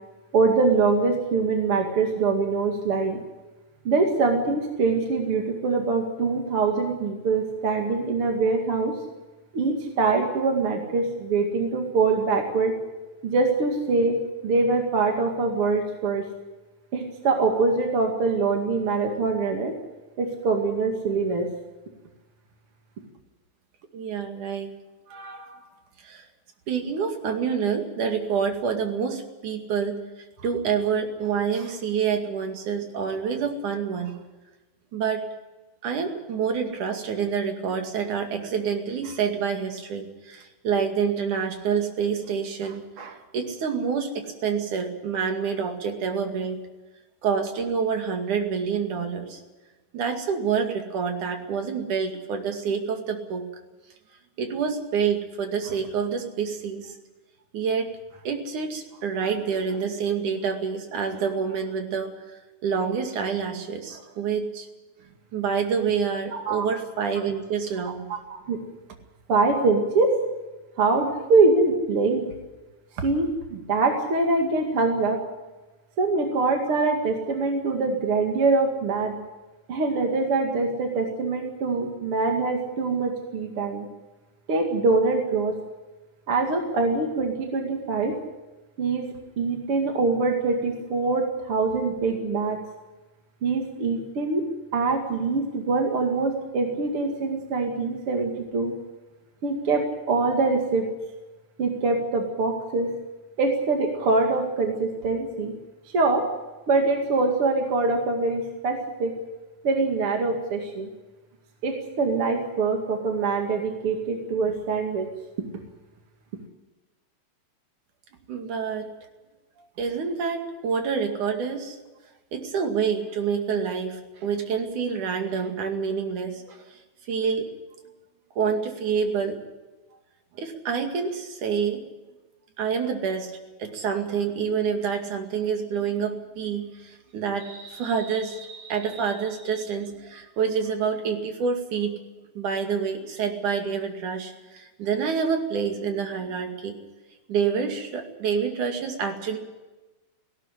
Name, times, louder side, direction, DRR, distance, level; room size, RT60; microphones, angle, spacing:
voice 1, 0.3-3.2 3.8-8.9 9.5-12.7 13.2-14.2 14.4-16.3 16.9-19.7 20.2-21.5 66.3-66.7 68.1-68.2 68.5-68.6 69.3-70.1 70.8-72.2 73.0-75.2 76.0-79.2 79.7-83.9 84.5-85.6 86.3-88.1 88.8-89.1 89.4-92.6 93.4-94.5 94.7-98.7 99.4-100.9 101.6-102.9 103.4-105.5 105.9-106.2 106.7-109.1 109.6-110.9 111.6-115.1, right 3 dB, 45° right, 2 dB, 2.8 m, -24 dB
voice 2, 23.9-24.7 25.1-25.7 26.0-26.3 26.7-34.2 34.9-35.2 35.8-46.6 47.2-49.4 49.9-53.4 54.4-57.0 57.5-62.1 62.6-64.7 65.3-68.1 118.3-118.9 119.8-121.8 122.3-126.8 127.1-127.5 128.4-129.4 130.3-131.8 132.6-133.3 133.6-142.0 142.4-146.8 147.3-149.4, right 6 dB, 75° right, 4 dB, 3.8 m, -27 dB
18.5 x 16.5 x 10.0 m, 1.1 s
omnidirectional pair, 3.6 m